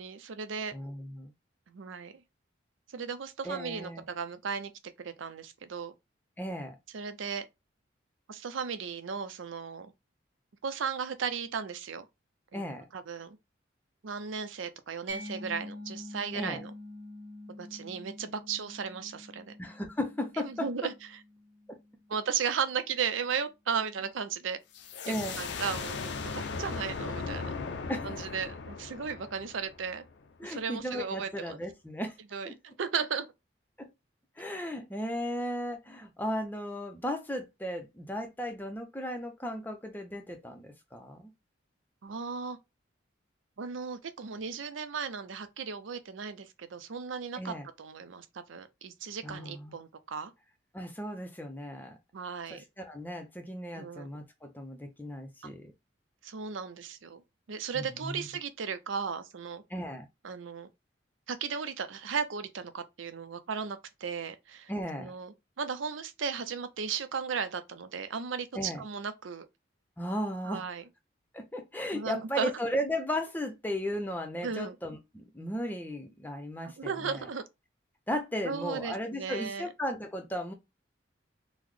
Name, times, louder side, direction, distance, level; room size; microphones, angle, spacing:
voice 1, 0.0-0.7 1.7-2.2 2.9-4.7 5.0-5.9 6.9-7.5 8.3-9.9 10.6-12.1 12.5-12.6 12.9-13.4 14.0-16.7 17.6-19.6 20.4-21.2 22.1-24.6 25.4-27.5 28.0-30.0 30.4-31.6 32.3-33.3 42.0-42.6 43.6-50.3 52.1-52.6 53.7-54.1 55.4-55.5 56.2-57.2 57.5-59.6 60.2-60.7 61.3-64.7 65.0-69.5 70.4-70.8 71.9-72.5 74.4-74.8 76.8-77.4 78.4-79.7, right 6 dB, 85° right, 0.5 m, -36 dB
voice 2, 0.7-1.3 3.4-4.0 6.4-6.8 12.5-12.9 16.3-16.6 19.6-20.9 21.7-21.8 25.1-25.4 27.9-28.1 30.4-32.2 32.4-32.6 33.8-33.9 34.4-41.3 47.3-47.7 49.2-49.8 50.7-52.0 52.5-55.7 57.7-58.3 59.7-60.1 64.7-65.1 68.5-68.8 70.0-70.6 71.3-77.3 78.1-80.5, equal, 10° left, 0.5 m, -36 dB
Mallet percussion, 15.1-22.5, left 1 dB, 60° right, 1.0 m, -46 dB
sound 1, 24.7-30.3, left 4 dB, 65° left, 0.4 m, -38 dB
3.9 x 2.1 x 3.1 m
head